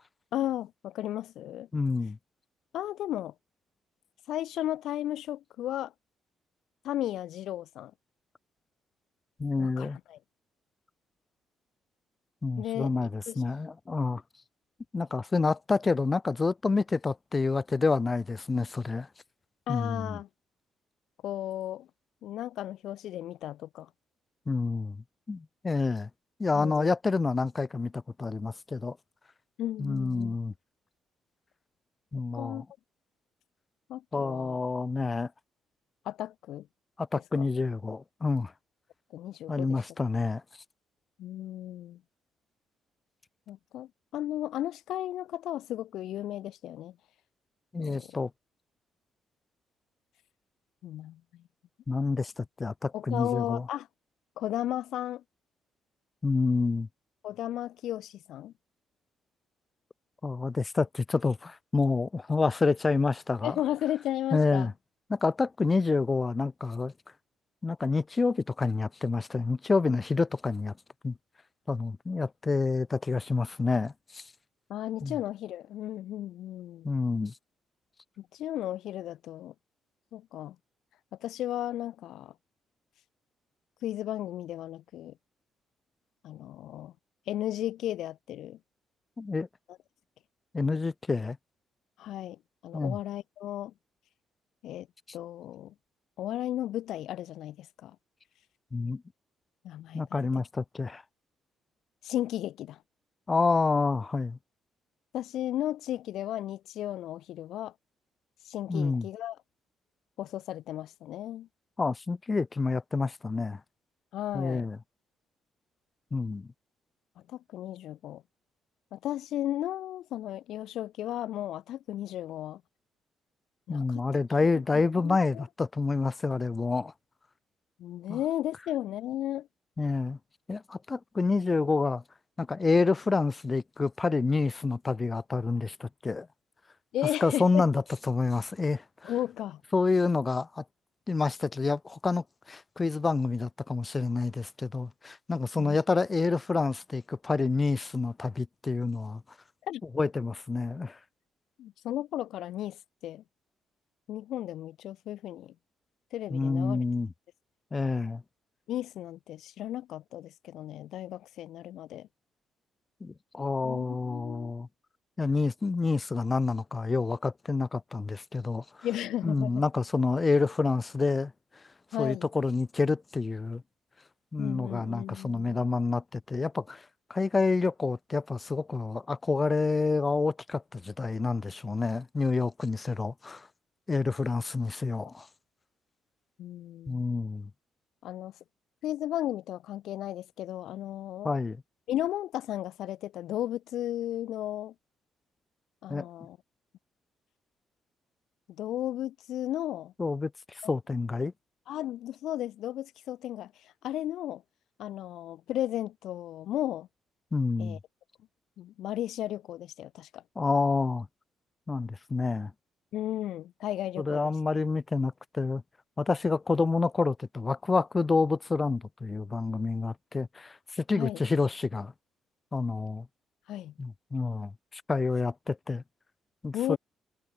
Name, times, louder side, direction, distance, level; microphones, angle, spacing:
voice 1, 0.3-1.7 2.7-3.3 4.3-5.9 6.8-7.9 9.6-10.2 12.6-12.9 13.3-13.4 19.7-20.3 21.2-21.9 22.2-23.9 26.5-26.9 29.6-30.4 32.3-32.6 33.9-34.6 36.0-36.7 37.4-37.5 39.1-39.8 41.2-42.0 43.5-46.9 47.8-48.1 50.8-51.2 52.9-53.9 54.4-55.2 57.2-58.5 63.4-64.7 74.7-76.9 78.2-79.5 80.1-80.6 81.2-82.3 83.8-85.1 86.2-86.9 87.3-88.6 89.7-89.8 92.0-92.4 92.6-93.7 94.6-94.9 95.1-95.7 96.2-98.0 99.6-100.0 102.0-102.8 105.1-107.7 108.4-109.4 110.2-111.5 114.1-114.7 117.3-118.2 118.9-122.6 123.7-124.0 124.7-125.4 127.8-129.5 136.9-137.6 139.0-139.6 145.6-145.8 149.7-149.8 151.6-153.2 154.1-155.5 156.1-156.8 158.7-162.1 163.6-164.5 168.8-169.6 171.9-172.3 174.4-175.6 186.4-187.0 188.0-188.3 188.8-191.3 191.9-194.7 195.8-196.4 198.6-199.9 200.6-200.7 201.7-204.4 204.8-206.9 207.6-207.8 208.6-210.2 212.9-214.3 220.9-221.2 223.5-223.7 226.5-226.8, left 13 dB, 80° left, 0.5 m, -34 dB
voice 2, 1.7-2.2 9.4-10.0 12.4-14.2 14.9-19.1 19.7-20.2 24.5-26.1 26.4-29.0 29.8-30.5 32.1-32.6 34.1-35.3 37.0-38.5 39.5-40.4 47.7-48.3 51.9-53.6 56.2-56.9 60.2-63.6 64.3-64.7 65.1-66.9 67.6-70.7 71.0-71.1 71.7-74.2 75.0-75.1 76.8-77.3 89.2-89.5 90.5-91.4 92.7-93.0 98.7-99.0 99.9-101.0 103.3-104.4 108.7-109.1 111.8-113.6 114.3-114.8 116.1-116.5 123.7-126.9 128.1-128.2 129.8-130.2 130.5-132.0 132.4-136.3 137.2-139.1 139.7-140.6 141.1-149.2 149.9-151.0 156.3-157.1 157.7-158.2 163.0-164.7 165.2-168.6 169.2-171.3 172.0-173.6 174.3-176.8 177.1-183.5 183.9-185.3 186.9-187.5 191.2-191.6 195.9-196.1 200.0-201.3 207.3-207.8 210.3-211.1 211.7-212.5 214.0-215.6 216.0-221.9 222.5-223.1 223.8-225.8 226.4-226.8, left 4 dB, 30° left, 1.6 m, -28 dB
cardioid pair, 90°, 0 cm